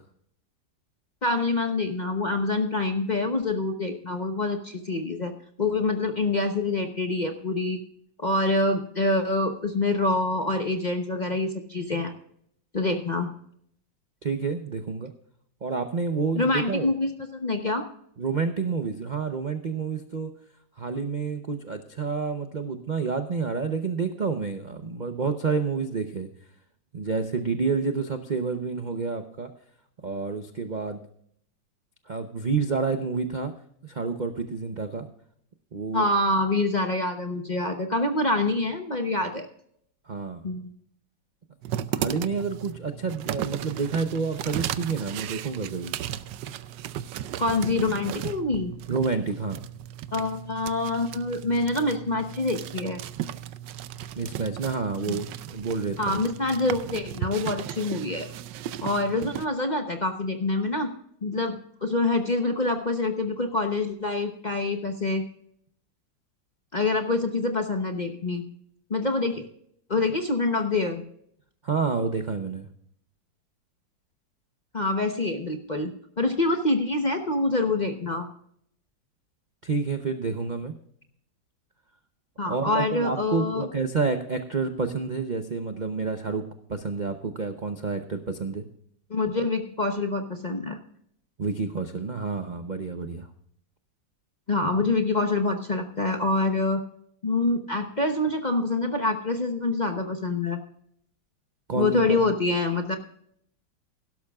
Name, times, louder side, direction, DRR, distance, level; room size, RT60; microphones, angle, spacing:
voice 1, 1.2-5.3 5.6-7.8 8.2-12.1 12.7-13.3 16.3-17.8 35.9-39.5 40.4-40.7 47.4-48.7 50.1-53.0 55.1-55.2 56.0-58.3 58.8-60.9 61.2-65.2 66.7-68.4 68.9-69.4 69.9-71.0 74.7-78.3 82.4-83.7 89.1-90.8 94.5-96.8 97.2-100.6 101.8-103.0, left 2 dB, 35° left, 5 dB, 0.7 m, -26 dB
voice 2, 14.2-15.1 15.6-16.9 18.2-20.3 20.8-26.3 26.9-29.5 30.0-31.0 32.1-33.5 33.8-35.1 35.7-36.0 40.1-40.6 41.9-46.0 48.9-49.7 54.1-56.2 71.6-72.7 79.6-80.7 82.4-86.4 86.7-88.7 91.4-93.3 101.7-102.3, right 4 dB, 50° right, 7 dB, 0.5 m, -29 dB
sound 1, 41.6-59.5, right 11 dB, 80° right, 1.3 m, -36 dB
17.0 x 12.0 x 2.4 m, 0.68 s
omnidirectional pair, 2.0 m